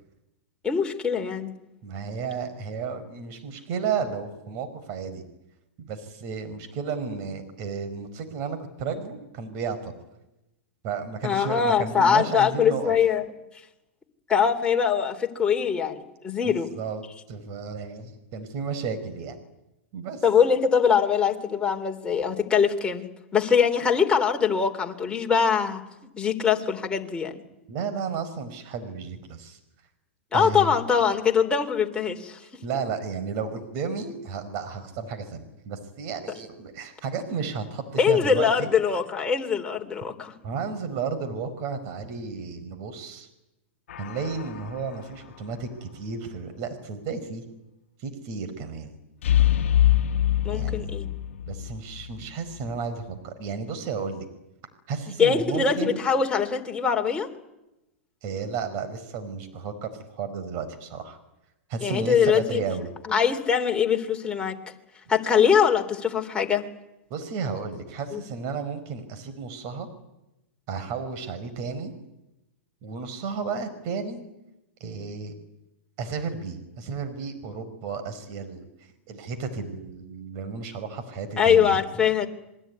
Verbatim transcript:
ايه المشكلة يعني؟ ما هي هي مش مشكلة لو في موقف عادي، بس مشكلة ان الموتوسيكل اللي انا كنت راكبه كان بيعطل، فما كانش ما اه فقعد كناش بقى عايزين كل نقف. شوية. اه فهي بقى وقفتكوا ايه يعني؟ زيرو. بالظبط، فكان في مشاكل يعني. طب بس قول لي انت، طب العربية اللي عايز تجيبها عاملة ازاي او هتتكلف كام؟ بس يعني خليك على ارض الواقع، ما تقوليش بقى جي كلاس والحاجات دي يعني. لا لا، انا اصلا مش حابب الجي كلاس. اه آه، طبعا طبعا، كانت قدامك وجبتهاش. لا لا، يعني لو قدامي ه... لا هختار حاجة ثانية، بس يعني حاجات مش هتحط فيها انزل لارض دلوقتي. الواقع، انزل لارض الواقع. هنزل لأرض الواقع، تعالي نبص. هنلاقي ان هو مفيش اوتوماتيك كتير في... لا تصدقي، فيه في كتير كمان ممكن ايه؟ يعني. بس مش مش حاسس ان انا عايز افكر يعني. بصي هقول لك، حاسس يعني ان انت دلوقتي ممكن. بتحوش علشان تجيب عربية؟ إيه، لا لا، لسه مش بفكر في الحوار ده دلوقتي بصراحة. حاسس يعني ان انت لسه بدري دلوقتي قوي. عايز تعمل ايه بالفلوس اللي معاك؟ هتخليها ولا هتصرفها في حاجة؟ بصي هقول لك، حاسس ان انا ممكن اسيب نصها احوش عليه تاني، ونصها بقى التاني إيه، اسافر بيه اسافر بيه اوروبا، اسيا، ال- الحتت اللي انا مش هروحها في حياتي ايوه تاني. عارفاها.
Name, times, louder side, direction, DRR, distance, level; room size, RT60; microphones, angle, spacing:
voice 1, 0.6-1.6 11.2-13.2 14.3-16.7 20.2-25.8 26.2-27.4 30.3-32.4 38.0-40.3 50.4-51.1 55.2-57.3 61.8-62.6 63.0-64.6 65.1-66.6 68.1-68.2 81.4-82.3, left 7 dB, 15° left, 2 dB, 3.5 m, -23 dB
voice 2, 1.8-5.2 5.8-9.9 10.8-12.9 16.4-17.0 17.3-19.4 19.9-20.2 27.7-29.6 30.3-30.7 32.6-38.7 40.4-43.3 44.0-47.4 48.0-49.0 50.5-50.9 51.5-54.2 54.9-56.0 58.2-61.2 61.7-62.9 67.1-69.9 70.7-71.9 72.8-74.2 74.8-75.3 76.0-78.7 79.1-81.8, right 5 dB, 45° right, 10 dB, 4.8 m, -33 dB
sound 1, 43.9-44.8 49.2-52.2 52.5-52.6, left 12 dB, 75° left, 1.2 m, -24 dB
27.0 x 22.0 x 9.6 m, 0.94 s
hypercardioid pair, 120°, 7 cm